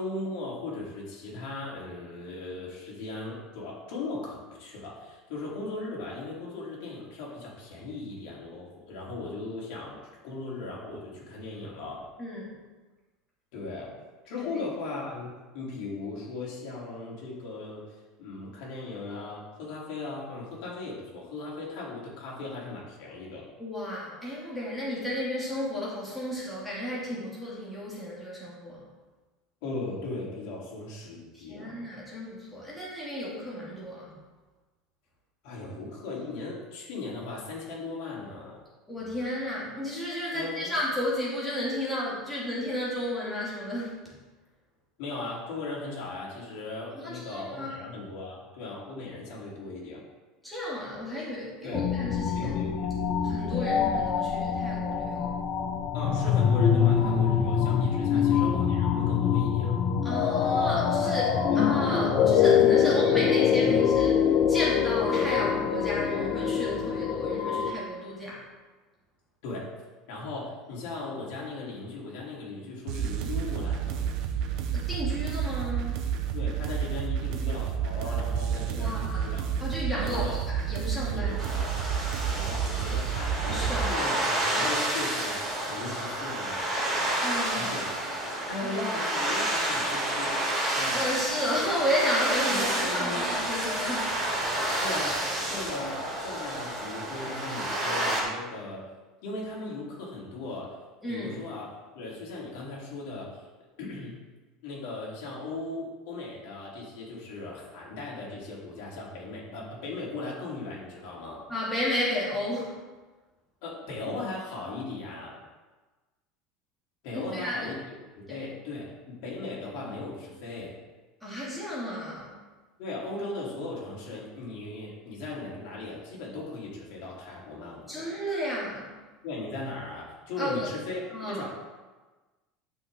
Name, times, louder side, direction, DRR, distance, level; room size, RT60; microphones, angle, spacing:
voice 1, 0.0-10.0 10.2-12.1 13.5-13.9 14.3-17.8 18.2-23.5 29.6-31.8 35.4-38.6 40.3-40.7 45.0-50.0 51.6-51.8 52.3-52.9 55.9-59.7 61.0-61.2 61.5-61.6 62.8-63.3 63.6-63.8 69.4-69.7 70.1-74.0 76.3-79.5 80.1-80.4 81.1-82.0 82.4-86.8 87.5-87.8 88.5-90.4 90.7-91.0 92.5-93.3 94.8-98.9 99.2-100.8 101.1-103.4 103.8-104.2 104.6-111.4 113.6-115.4 117.0-120.7 122.8-128.1 129.2-131.0 131.3-131.5, left 3 dB, 65° left, -4 dB, 3.3 m, -38 dB
voice 2, 12.2-12.5 14.4-14.5 23.6-28.8 31.3-34.1 38.9-44.0 47.0-47.8 50.4-52.5 53.2-55.3 58.0-58.3 60.0-68.4 74.7-76.0 78.7-79.3 79.6-81.4 82.7-82.8 83.4-83.9 87.2-87.7 88.6-88.9 89.1-89.2 89.5-89.8 90.9-94.1 101.0-101.4 111.5-112.7 117.1-117.6 118.3-118.5 121.2-122.3 127.9-128.9 130.4-130.7 131.1-131.5, left 1 dB, ahead, -8 dB, 2.5 m, -33 dB
sound 1, 51.7-67.7, left 7 dB, 45° left, 0.9 m, -24 dB
sound 2, 72.9-83.8, right 8 dB, 55° right, 1.0 m, -30 dB
sound 3, 81.4-98.2, right 1 dB, 15° right, 2.7 m, -30 dB
12.0 x 5.9 x 3.8 m, 1.2 s
cardioid pair, 160°, 0 cm